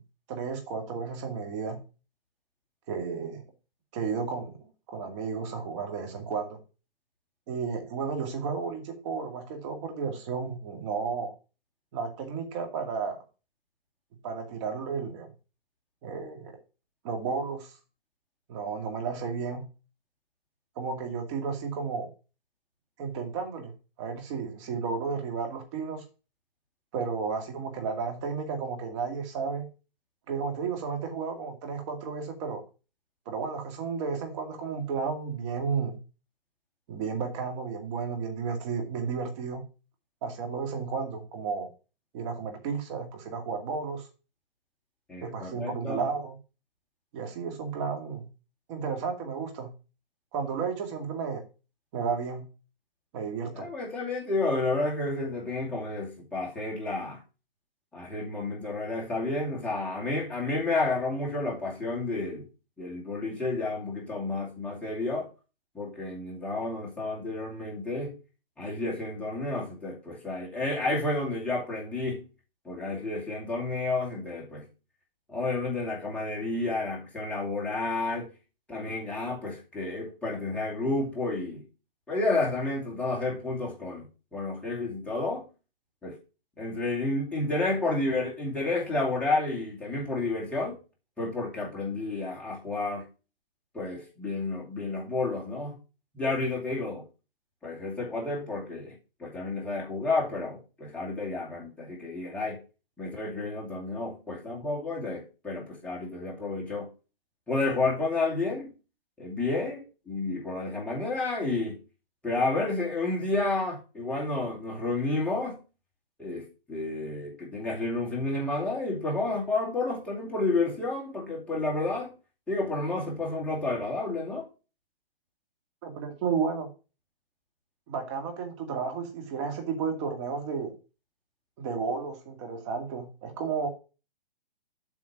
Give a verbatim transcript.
tres, cuatro veces en mi vida que, que he ido con, con amigos a jugar de vez en cuando. Y bueno, yo sí juego boliche por, más que todo por diversión, no, la técnica para, para tirar el, eh, los bolos, no, no me la sé bien. Como que yo tiro así como intentándole, a ver si, si logro derribar los pinos, pero así como que la gran técnica como que nadie sabe. Porque como te digo, solamente he jugado como tres, cuatro veces, pero, pero bueno, es que es un, de vez en cuando es como un plan bien, bien bacano, bien bueno, bien divertido, bien divertido hacerlo de vez en cuando, como ir a comer pizza, después ir a jugar bolos, Es después ir por un correcto. helado, y así es un plan interesante, me gusta. Cuando lo he hecho siempre me, me va bien, me Ah, divierto. pues está bien, te digo, la verdad es que se entretienen como es para hacer la, hacer momentos relax, está bien. O sea, a mí, a mí me agarró mucho la pasión de, del boliche ya un poquito más, más serio, porque en el trabajo donde estaba anteriormente, ahí sí hacían torneos, entonces pues ahí, eh, ahí fue donde yo aprendí, porque ahí sí hacían torneos, entonces pues obviamente en la camaradería, en la cuestión laboral, también ya pues que pertenecer al grupo y pues ya también tratando de hacer puntos con, con los jefes y todo, pues entre el in- interés por diver- interés laboral y también por diversión, fue porque aprendí a, a jugar pues bien, lo- bien los bolos, ¿no? Ya ahorita te digo, pues este cuate porque pues también le sabe jugar, pero pues ahorita ya realmente así que digas, ay, me estoy escribiendo torneo, pues tampoco, entonces, pero pues ahorita se aprovecho poder jugar con alguien eh, bien y por esa manera y pero a ver si un día igual no- nos reunimos, este, que tengas libre un fin de semana y pues vamos a jugar bolos también por diversión, porque pues la verdad, digo, por lo menos se pasa un rato agradable, ¿no? Me parece muy bueno, bacano que en tu trabajo hic- hicieras ese tipo de torneos de, de bolos, interesante. Es como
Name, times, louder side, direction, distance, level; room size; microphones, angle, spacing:
voice 1, 0.3-1.8 2.9-3.4 3.9-4.6 4.9-6.6 7.5-11.3 11.9-13.2 14.2-15.3 16.0-16.5 17.0-17.7 18.5-19.6 20.8-22.1 23.0-23.7 24.0-26.0 26.9-29.7 30.3-32.6 33.3-36.0 36.9-39.6 40.2-41.7 42.1-44.1 45.2-46.4 47.1-48.3 48.7-49.7 50.3-51.4 51.9-52.4 53.1-53.7 125.8-126.7 127.9-130.7 131.6-133.7, right 5 dB, 30° right, 2.5 m, -32 dB
voice 2, 45.1-46.0 53.4-57.2 57.9-62.5 62.8-65.3 65.7-68.2 68.6-72.2 72.6-74.6 75.3-78.3 78.7-81.6 82.1-85.5 86.0-86.2 86.6-90.8 91.2-93.1 93.7-95.8 96.1-97.0 97.6-102.6 103.0-106.9 107.5-108.7 109.2-111.8 112.2-115.6 116.2-122.1 122.5-124.5, left 2 dB, 5° left, 2.4 m, -31 dB
8.2 x 4.8 x 6.1 m
hypercardioid pair, 155°, 29 cm